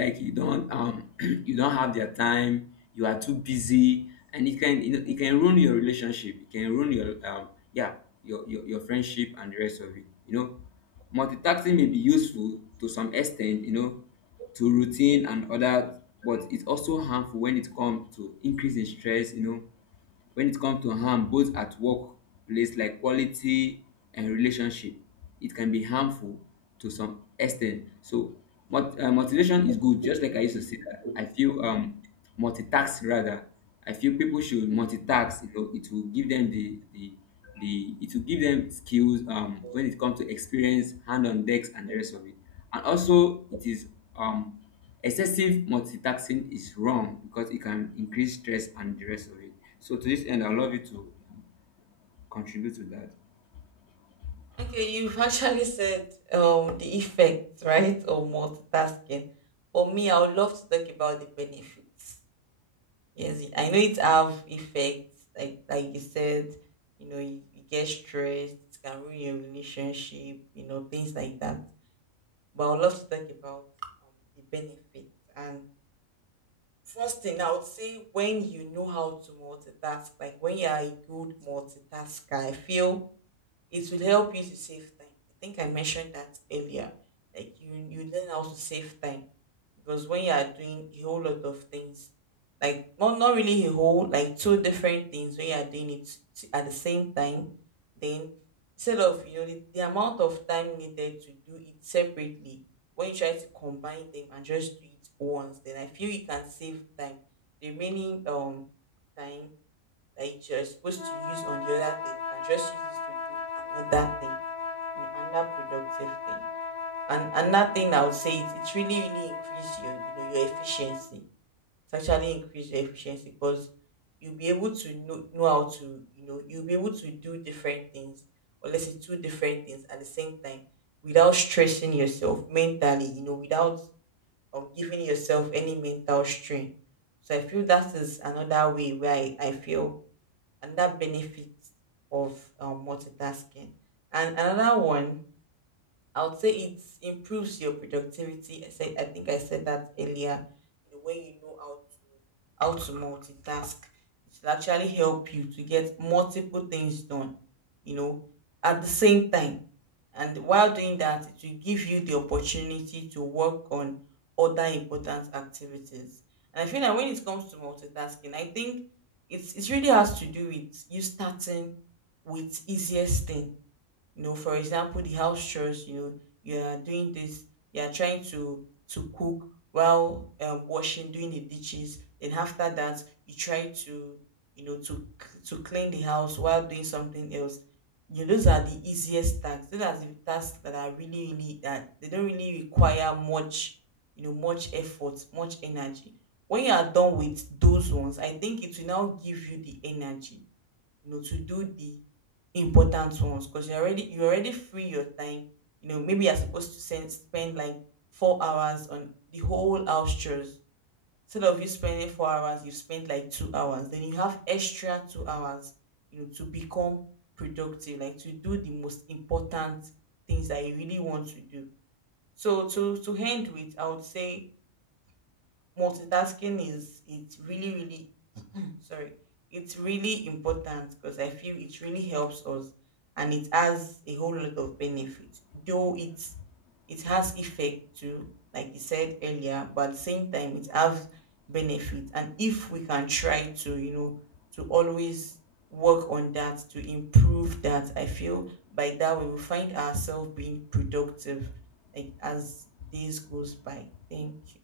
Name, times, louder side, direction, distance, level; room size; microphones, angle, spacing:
voice 1, 0.0-2.7 3.0-8.0 8.2-10.0 10.3-10.5 11.1-14.0 14.6-19.6 20.4-22.1 22.5-23.8 24.1-25.0 25.4-26.4 26.8-28.3 28.7-32.0 32.4-33.4 33.8-37.2 37.4-42.3 42.7-43.9 44.2-44.5 45.0-49.5 49.8-51.4 52.3-53.1, left 9 dB, 65° left, 0.8 m, -27 dB
voice 2, 54.6-56.0 56.3-59.2 59.7-61.7 63.2-65.0 65.4-66.5 67.0-67.4 67.7-68.5 68.8-71.6 72.6-73.6 74.5-75.0 75.4-75.6 77.0-79.6 79.8-81.6 81.9-83.0 83.7-85.1 85.4-86.9 87.3-89.2 89.9-91.9 92.6-97.4 98.0-98.3 98.8-101.1 101.5-101.6 101.9-102.6 103.0-104.7 105.2-107.1 107.6-108.6 109.2-109.5 110.2-112.9 113.3-113.4 113.7-114.3 115.0-116.4 117.1-121.2 121.9-123.6 124.2-128.1 128.6-130.6 131.0-133.8 134.5-136.7 137.3-139.9 140.6-141.4 142.1-142.3 142.6-143.7 144.1-145.2 146.1-146.7 147.0-150.4 150.9-151.8 152.6-153.2 153.5-153.7 154.4-157.3 157.9-158.2 158.6-159.6 160.1-163.9 164.4-166.1 166.5-168.8 169.3-171.7 172.3-173.5 174.2-176.1 176.4-177.4 177.7-178.6 178.9-179.4 179.7-183.0 183.4-184.2 184.6-185.0 185.5-187.6 188.1-193.7 194.2-195.9 196.5-197.3 197.6-200.4 201.1-202.0 202.5-205.4 205.8-207.1 207.3-207.8 208.2-209.1 209.3-210.5 211.3-215.6 216.1-217.0 217.4-219.8 220.3-221.6 222.4-224.4 225.8-228.0 228.5-229.1 229.5-232.6 233.2-235.2 235.7-236.3 236.9-237.7 238.0-238.2 238.5-241.0 241.5-244.1 244.6-245.3 245.7-248.4 248.7-251.5 251.9-252.5 252.9-253.8 254.1-254.3, right 4 dB, 90° right, 1.6 m, -28 dB
sound 1, 110.9-121.1, left 5 dB, 45° left, 0.4 m, -35 dB
6.7 x 4.9 x 3.6 m
omnidirectional pair, 1.4 m